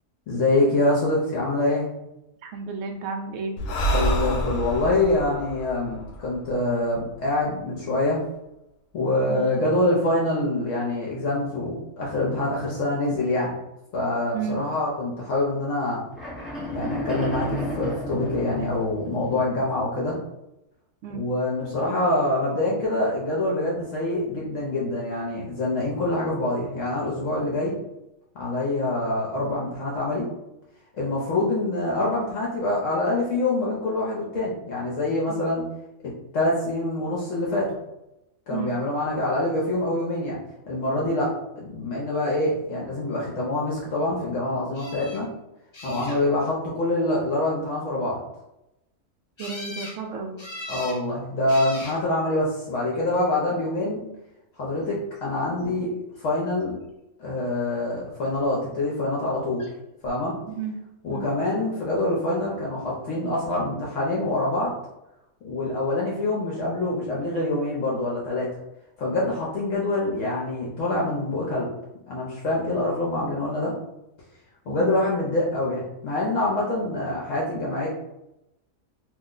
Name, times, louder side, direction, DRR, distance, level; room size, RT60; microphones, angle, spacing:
voice 1, 0.3-1.9 3.9-8.2 8.9-13.6 13.9-16.0 16.7-20.2 21.1-27.7 28.4-30.3 31.0-35.6 36.3-37.8 38.5-40.4 40.7-45.3 45.8-48.2 50.7-54.0 54.6-55.9 56.2-56.7 57.2-59.6 60.0-60.3 61.0-64.7 65.4-68.5 69.0-71.7 72.1-73.7 74.7-77.9, left 2 dB, 70° left, -4 dB, 1.0 m, -25 dB
voice 2, 2.4-3.6 9.3-9.4 14.3-14.6 21.0-21.2 38.5-38.8 49.4-50.4 60.6-60.7 61.1-61.3 74.7-74.9, right 5 dB, 70° right, 3 dB, 0.9 m, -32 dB
Breathing, 3.6-7.1, right 1 dB, 90° left, 1.1 m, -28 dB
sound 1, 16.1-19.4, equal, ahead, 0.7 m, -32 dB
sound 2, 44.7-45.2 45.7-46.5 49.4-50.0 50.4-51.0 51.5-52.0 52.9-53.4 59.6-59.7 60.0-60.1, left 1 dB, 40° left, 0.4 m, -38 dB
2.8 x 2.1 x 3.7 m, 0.89 s
omnidirectional pair, 1.4 m